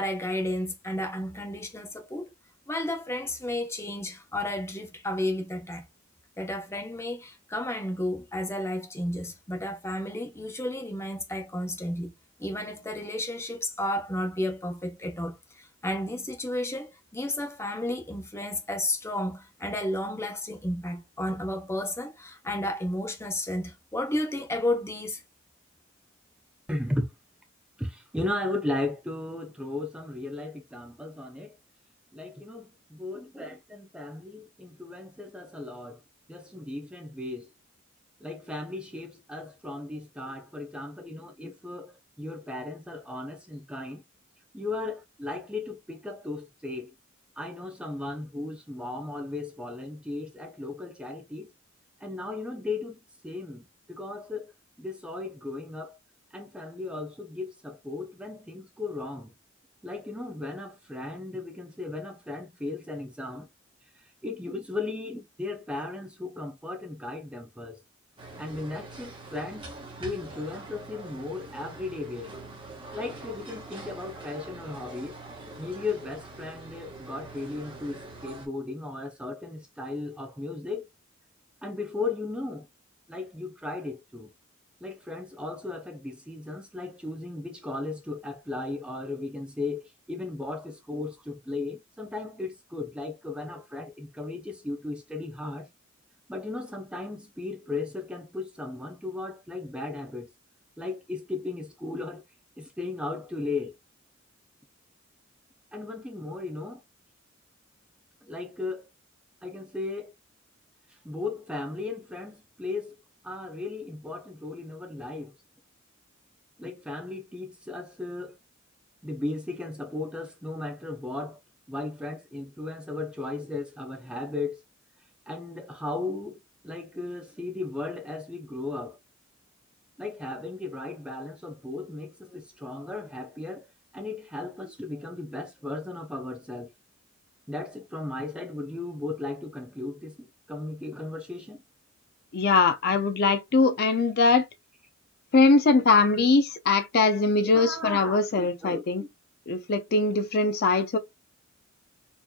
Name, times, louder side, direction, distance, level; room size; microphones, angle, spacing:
voice 1, 0.0-2.3 2.7-5.8 6.4-12.1 12.4-25.2, left 1 dB, 15° left, 1.0 m, -32 dB
voice 2, 26.7-27.1 27.8-31.6 32.1-36.0 36.3-37.5 38.2-44.0 44.5-46.9 47.4-51.5 52.0-54.5 54.8-56.0 56.3-59.3 59.8-63.5 63.9-67.8 68.4-69.7 70.0-72.4 72.9-75.2 75.6-80.9 81.6-82.7 83.1-84.3 84.8-95.7 96.3-100.3 100.8-102.2 102.6-103.8 105.7-106.8 108.2-108.9 109.4-110.1 110.9-115.3 116.6-118.4 119.0-121.4 121.7-124.6 125.3-129.0 130.0-136.7 137.5-141.6 147.4-149.1, left 2 dB, 5° right, 0.5 m, -36 dB
sound 1, 68.2-78.5, right 2 dB, 25° right, 1.3 m, -44 dB
voice 3, 142.3-144.5 145.3-149.0 149.5-151.0, left 3 dB, 50° left, 0.4 m, -21 dB
4.4 x 2.9 x 2.3 m
head